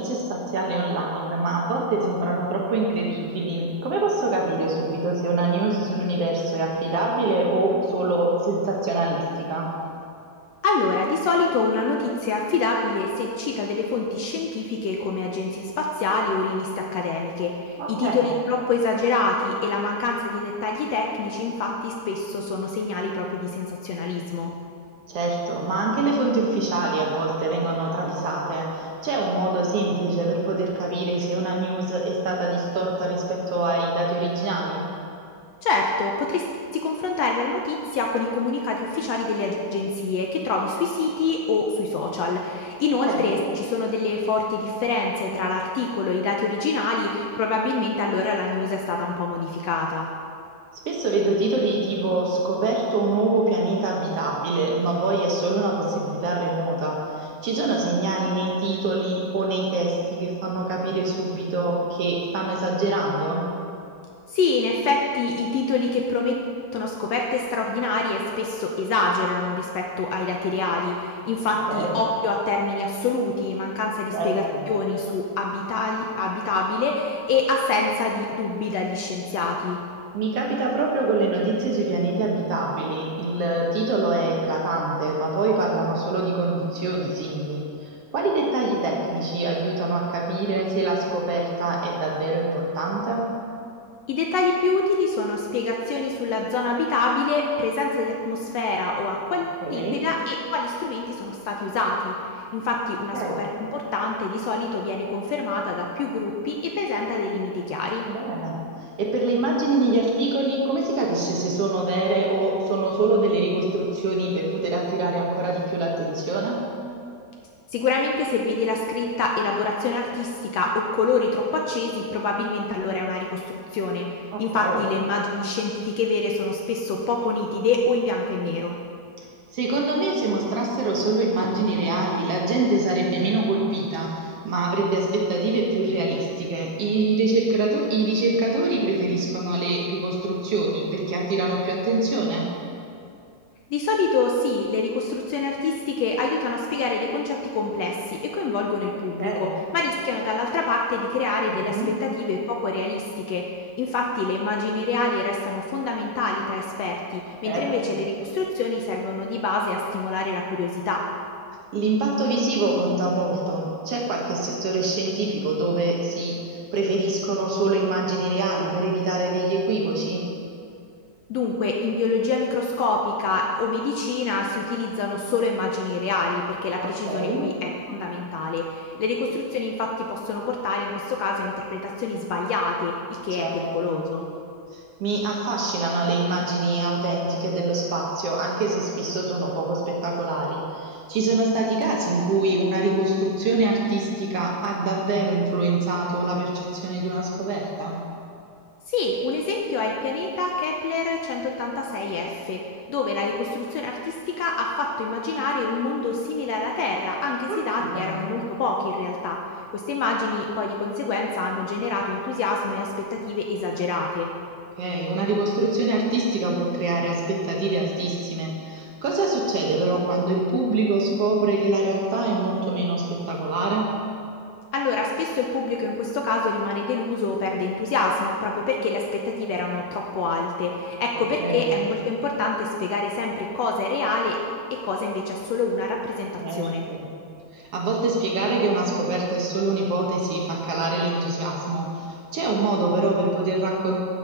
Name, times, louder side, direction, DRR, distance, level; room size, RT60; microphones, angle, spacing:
voice 1, 0.0-9.7 17.8-18.3 25.1-34.8 43.0-43.3 50.9-63.5 71.7-72.0 74.1-74.7 80.1-93.3 99.6-100.0 103.1-103.4 108.1-116.6 124.3-124.8 129.5-142.5 149.2-149.5 151.5-151.9 157.4-157.9 161.7-170.3 176.8-177.4 183.4-184.0 185.0-198.0 207.5-208.2 214.8-223.9 231.4-231.7 236.4-237.1 237.5-242.1 242.3-244.0, right 2 dB, 60° right, -2 dB, 1.8 m, -24 dB
voice 2, 10.6-24.5 35.6-36.4 36.7-50.1 64.3-66.4 66.7-79.8 94.1-108.0 117.7-128.7 143.7-153.4 153.8-161.0 171.3-184.2 198.9-202.6 202.9-209.4 209.7-214.3 224.7-234.4 234.7-236.8, left 3 dB, 75° left, 1 dB, 1.6 m, -26 dB
8.0 x 6.9 x 7.6 m, 2.5 s
omnidirectional pair, 3.5 m